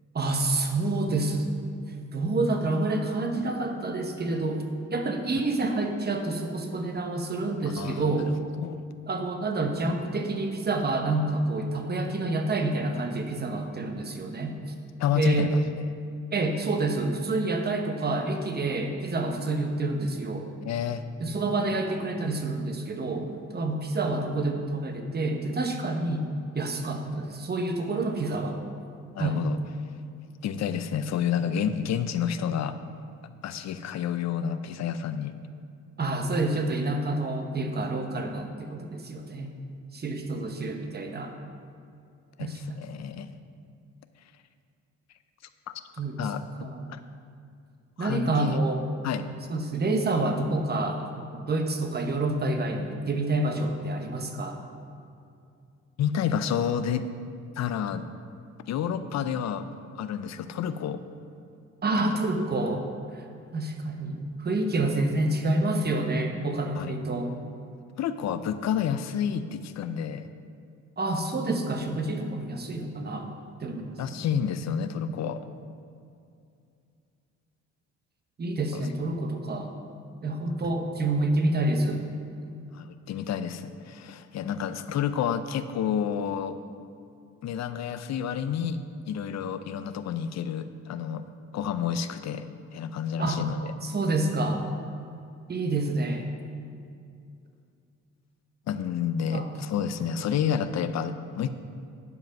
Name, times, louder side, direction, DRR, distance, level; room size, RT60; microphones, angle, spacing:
voice 1, 0.1-1.5 2.1-4.6 4.9-8.3 9.1-14.6 15.1-15.5 16.3-20.5 21.2-26.3 26.5-28.6 29.2-29.5 36.0-39.5 39.9-41.3 42.4-42.9 46.0-46.2 46.6-46.8 48.0-48.8 49.5-51.0 51.3-54.6 61.8-62.8 63.1-63.2 63.5-67.3 71.0-73.3 73.6-74.2 78.4-79.7 80.2-82.0 93.2-93.4 93.8-94.6 95.5-96.2 99.3-99.5, right 2 dB, 35° right, 4 dB, 1.1 m, -28 dB
voice 2, 7.6-8.0 8.6-8.8 15.0-15.7 20.6-21.1 29.1-29.6 30.4-32.8 33.4-35.4 42.4-42.5 42.8-43.3 46.2-46.4 46.9-47.0 48.0-48.6 49.0-49.3 56.0-57.1 57.6-58.0 58.7-61.0 62.0-62.1 66.8-66.9 68.0-70.3 74.0-75.4 78.7-78.8 80.6-80.7 82.7-86.6 87.4-91.2 91.5-93.6 98.7-101.5, left 8 dB, 60° left, 11 dB, 0.5 m, -29 dB
11.0 x 5.2 x 5.3 m, 2.4 s
cardioid pair, 90°, 30 cm